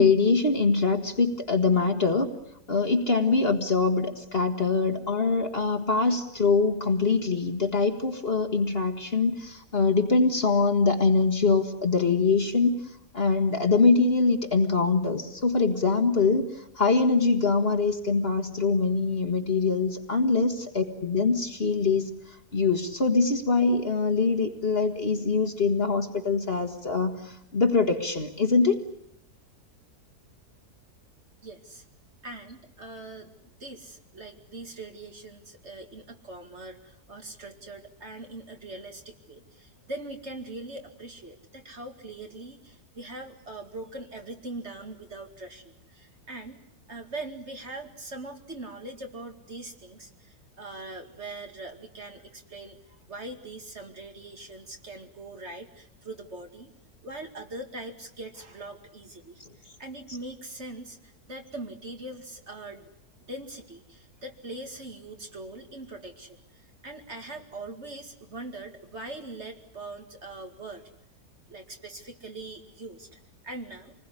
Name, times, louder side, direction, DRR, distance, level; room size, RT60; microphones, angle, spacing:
voice 1, 0.0-2.3 2.7-12.8 13.1-28.8, left 4 dB, 35° left, 4 dB, 1.9 m, -23 dB
voice 2, 31.4-31.8 32.2-46.6 46.9-56.7 57.0-59.4 59.8-70.9 71.5-73.9, right 2 dB, 45° right, 4 dB, 2.5 m, -42 dB
27.5 x 20.0 x 10.0 m, 0.78 s
omnidirectional pair, 1.7 m